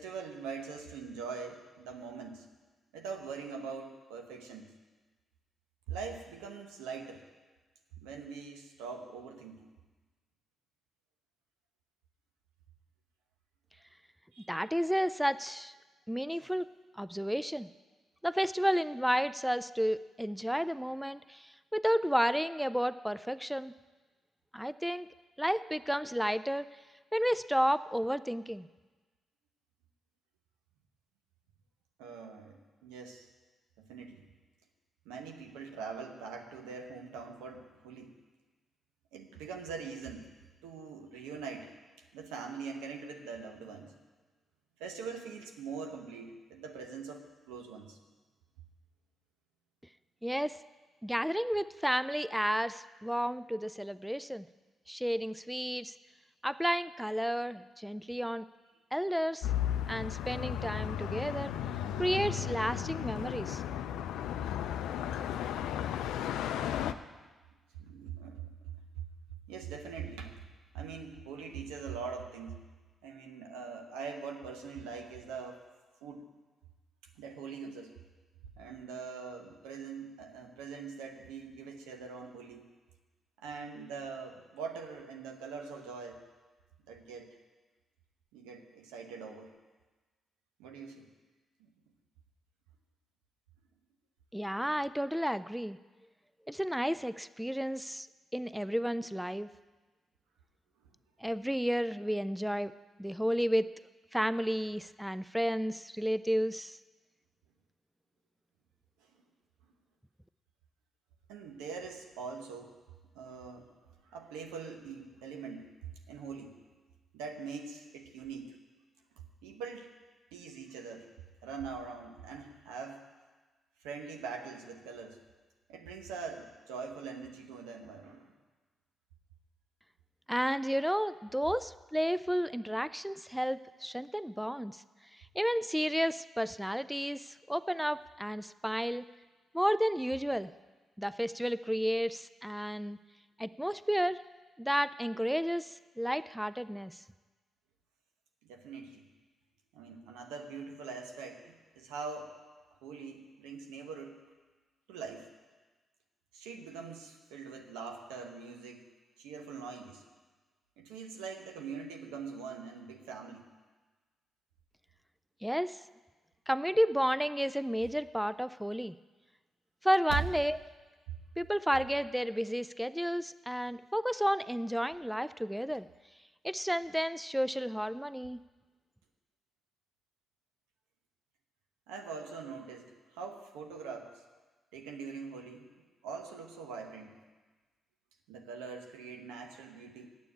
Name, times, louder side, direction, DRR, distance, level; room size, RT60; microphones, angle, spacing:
voice 1, 0.0-2.5 2.9-4.7 5.9-7.2 8.0-9.7 14.3-14.5 32.0-33.3 33.8-34.2 35.0-38.1 39.1-40.3 40.6-41.7 42.1-43.9 44.8-48.0 67.8-68.7 69.5-70.4 70.7-72.6 73.0-75.6 76.0-76.3 77.2-77.9 78.6-82.7 83.4-86.2 86.9-87.3 88.3-89.5 90.6-91.1 111.3-112.8 113.1-115.6 116.1-116.5 117.1-118.5 119.4-119.9 120.3-121.1 121.4-123.0 123.8-125.2 125.7-128.3 148.4-149.1 149.7-152.4 152.8-154.2 154.9-155.3 156.3-158.8 159.2-160.0 160.8-163.5 170.1-170.2 181.9-184.2 184.7-187.2 188.3-190.1, right 5 dB, 85° right, 4 dB, 0.9 m, -43 dB
voice 2, 14.5-15.7 16.1-17.7 18.2-23.7 24.5-25.1 25.4-26.7 27.1-28.7 50.2-50.6 51.0-54.5 54.9-55.9 56.4-58.4 58.9-59.5 59.9-61.5 62.0-63.6 94.3-95.8 96.5-98.1 98.3-99.5 101.2-102.7 103.0-103.7 104.1-106.8 130.3-134.8 135.4-139.0 139.5-140.5 141.0-143.0 143.4-144.2 144.6-147.0 165.4-165.8 166.5-168.9 169.8-170.6 171.4-175.9 176.4-178.4, equal, ahead, 14 dB, 0.3 m, -32 dB
sound 1, 59.4-66.9, left 10 dB, 80° left, 0.4 m, -34 dB
8.4 x 7.0 x 8.5 m, 1.3 s
hypercardioid pair, 50°, 0 cm